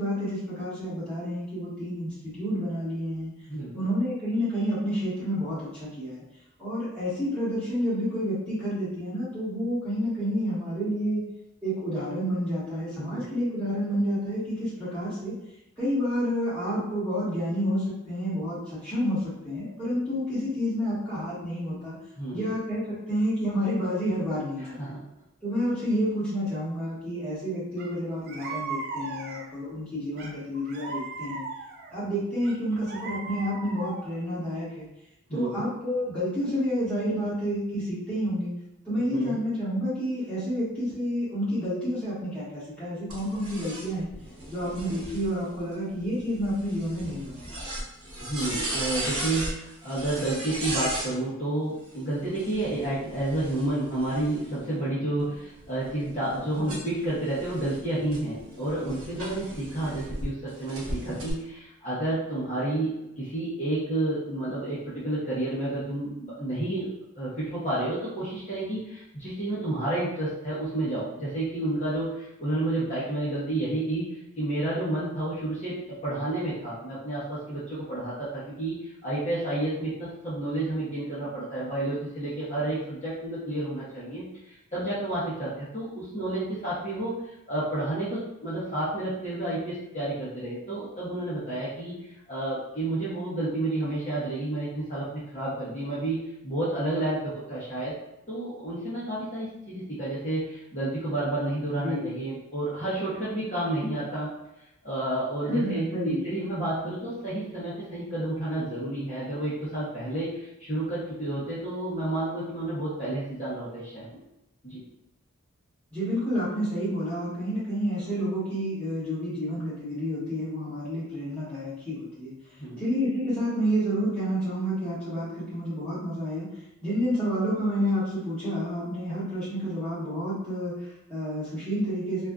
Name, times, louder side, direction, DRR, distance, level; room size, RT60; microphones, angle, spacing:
voice 1, 0.0-3.3 3.7-6.2 6.6-11.2 11.6-15.3 15.8-22.0 22.3-25.0 25.4-31.4 31.9-34.9 35.3-38.5 38.8-44.1 44.5-47.6 101.8-102.1 105.5-106.2 115.9-122.3 122.8-126.5 126.8-132.3, equal, 5° left, -12 dB, 1.2 m, -29 dB
voice 2, 3.5-3.9 13.0-13.2 22.2-22.5 24.6-25.0 35.3-35.6 39.1-39.4 48.2-74.1 74.4-92.0 92.3-98.0 98.3-104.3 104.8-114.2 114.6-114.8 122.6-122.8, right 1 dB, 30° left, -11 dB, 0.7 m, -30 dB
sound 1, 27.8-27.9 28.2-29.6 30.2-31.9 32.4-34.2, right 4 dB, 45° right, 0.3 m, -37 dB
sound 2, 43.1-51.1 52.2-54.6 55.2-60.3 60.7-61.3, right 1 dB, 75° right, 0.9 m, -37 dB
2.5 x 2.3 x 2.3 m, 0.89 s
head